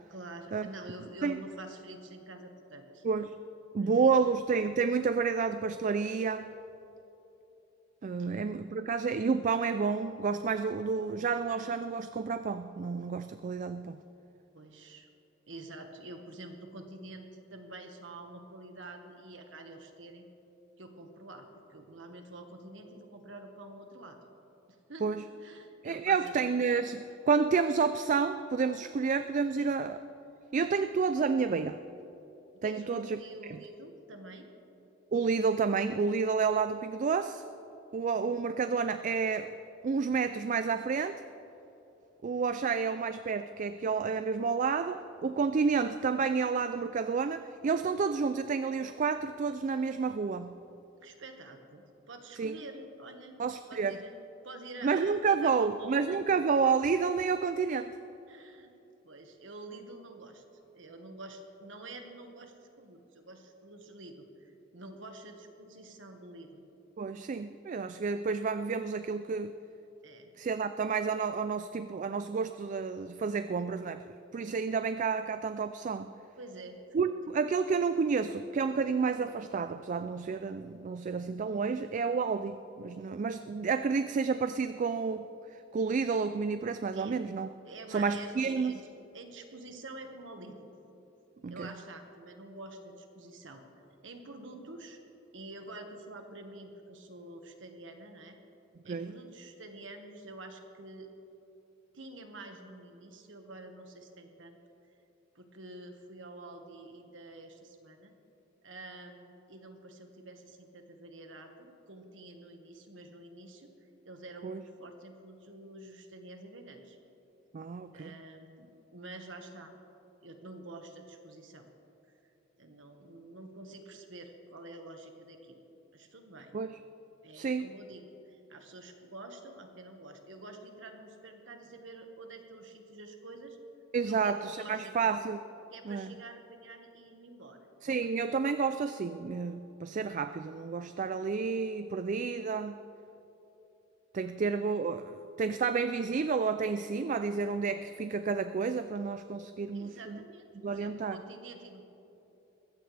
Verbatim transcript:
Claro. Ah, Não, eu eu não tem, faço fritos em casa, portanto, pois, bolos, tem, tem muita variedade de pastelaria. Ah, é, por acaso, é- e o pão é bom. Gosto mais do, do- já no Auchan não gosto de comprar pão. Não, não gosto da qualidade do pão. pois, exato. Eu, por exemplo, no continente também só há uma qualidade e é raro eles terem que eu compro lá, porque eu normalmente vou ao continente e de comprar o pão ao outro lado. Pois. É, É é o que tenho. basicamente eh, isso. se- Quando temos opção, podemos escolher, podemos ir a. Eu tenho todos à minha beira. Tenho Tens o, todos aqui Li- o perto. Lidl também? O Lidl também. O Lidl é ao lado do Pingo Doce. O, o Mercadona é uns metros mais à frente. O Auchan é o mais perto, que é, aqui ao- é mesmo ao lado. O Continente também é ao lado do Mercadona. E eles estão todos juntos. Eu tenho ali os quatro, todos na mesma rua. Que espetáculo. Podes Sim, escolher. Olha, posso podes ir, escolher. podes ir Mas a, nunca a vou, mas Monmouth. nunca vou ao Lidl nem ao Continente. Pois, eu o Lidl não gosto. Eu não gosto, não é que não gosto dos produtos, eu gosto dos produtos do Lidl. Não gosto da disposição do Lidl. Pois sim, eu acho que depois vamos, vemos aquilo que, que se É, adapta mais ao, no- ao nosso tipo, ao nosso gosto de, de fazer compras, não é? Por isso ainda bem que há, que há tanta opção. pois é. Por- aquele que eu não conheço, que é um bocadinho mais afastado, apesar de não ser, não ser assim tão longe, é o Aldi. Mas, não- mas acredito que seja parecido com, o- com o Lidl ou com o Mini Preço, mais ou menos, Sim, não? é, São mais é assim, em, pequenos. dis- em disposição é como o Lidl. E Ok. lá está, também não gosto da disposição. Em produtos, e agora estou a falar para mim porque eu sou vegetariana, não é? Ok. Em produtos vegetarianos eu acho que tinha mais no início, agora não sei se tem tanto, porque fui ao Aldi ainda esta semana, ahm, e não me pareceu que tivesse assim tanta variedade como tinha no início, mas no início eles eram Pois. muito fortes em produtos vegetarianos e veganos. Ah, ok. Ahm, mas lá está, eu não gosto da disposição. Não, não consigo perceber qual é a lógica daquilo. Mas tudo bem. Pois. É Sim. como eu digo, há pessoas que gostam, há quem não gosta. Eu gosto de entrar num supermercado e saber onde é que estão os sítios das coisas, do que é Exato, uma isso é mais loja fácil. fora, que é para É. chegar, apanhar e ir-me embora. Sim, eu também gosto assim, eh, para ser rápido, não gosto de estar ali perdida. Tem que ter, bo- tem que estar bem visível ou até em cima, a dizer onde é que fica cada coisa para nós conseguirmos eh, Exatamente. nos Por exemplo, no orientar. continente e no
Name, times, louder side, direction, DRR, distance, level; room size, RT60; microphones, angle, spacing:
voice 1, 0.1-3.1 3.8-4.2 8.2-8.3 14.5-15.1 15.5-20.2 20.8-24.2 24.7-26.4 29.6-29.7 32.5-34.5 51.0-53.4 53.7-54.1 54.4-56.2 58.3-58.7 59.0-60.4 60.7-66.6 70.0-70.3 76.4-76.8 86.9-87.2 87.6-88.8 89.1-90.7 91.5-93.6 94.0-95.0 95.3-98.4 98.8-101.1 101.9-104.6 105.3-108.1 108.6-117.0 117.9-119.7 120.2-121.7 122.6-125.6 125.9-126.5 127.2-133.6 134.0-135.1 135.7-138.1 144.2-144.4 149.7-151.9, right 2 dB, 70° right, 4 dB, 1.6 m, -48 dB
voice 2, 3.0-3.4 3.7-6.5 8.0-14.0 25.0-25.2 25.8-30.0 30.5-31.8 32.6-33.2 33.5-33.6 35.1-37.4 37.9-39.5 39.8-41.2 42.2-50.6 52.4-52.6 53.4-54.0 54.8-57.9 67.0-69.5 70.4-76.1 76.9-85.3 85.7-87.5 87.9-88.8 91.4-91.7 98.9-99.1 114.4-114.6 117.5-118.2 126.5-126.8 127.3-127.7 133.9-135.4 135.9-136.1 137.8-142.8 144.1-150.2 150.6-151.2, right 5 dB, 40° right, 11 dB, 0.3 m, -30 dB
21.5 x 15.5 x 3.4 m, 3.0 s
head